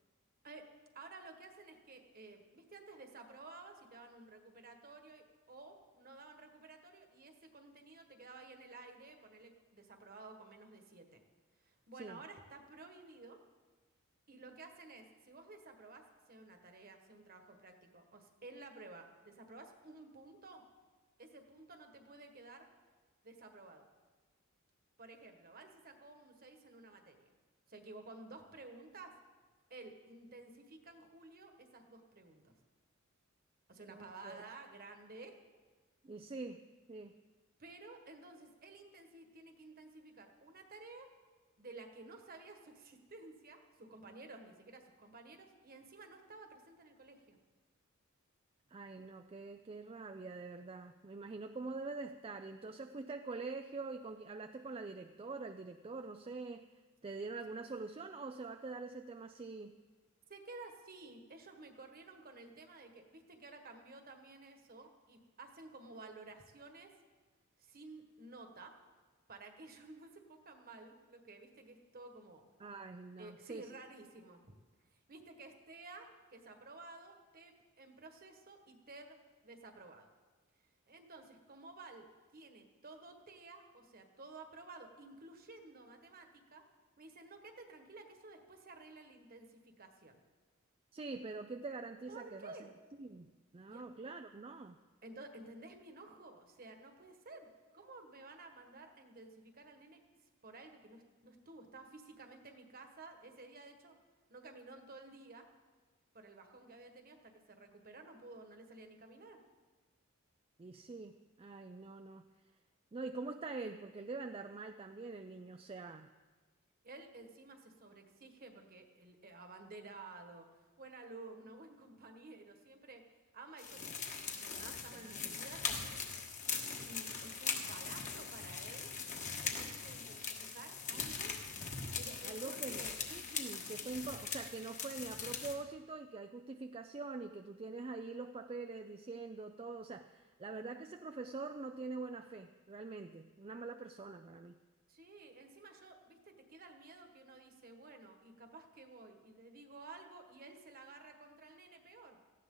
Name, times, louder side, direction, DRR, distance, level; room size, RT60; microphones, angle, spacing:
voice 1, 0.9-11.2 11.6-13.4 14.3-20.6 21.2-22.7 23.2-23.8 25.0-27.3 27.7-29.2 29.7-32.5 33.7-35.4 37.6-41.1 41.6-47.4 60.3-66.9 67.6-68.7 69.3-72.4 73.2-74.4 74.9-79.2 79.4-80.1 80.9-86.6 87.0-90.2 92.1-92.7 93.7-93.9 95.0-100.0 100.4-104.0 104.3-105.5 106.1-109.4 116.8-123.0 123.3-126.2 126.8-128.9 129.4-131.4 131.9-132.9 133.3-133.5 144.9-152.2, right 3 dB, 45° right, 5 dB, 1.5 m, -53 dB
voice 2, 33.9-34.4 36.0-37.2 48.7-56.7 57.0-59.8 72.6-73.7 90.9-92.7 93.0-94.8 110.6-112.3 112.9-116.1 124.9-125.4 132.2-132.8 133.1-144.6, right 3 dB, 25° right, 7 dB, 0.4 m, -45 dB
sound 1, 123.6-135.5, left 5 dB, 35° left, 1.4 m, -41 dB
18.0 x 14.5 x 3.9 m, 1.3 s
head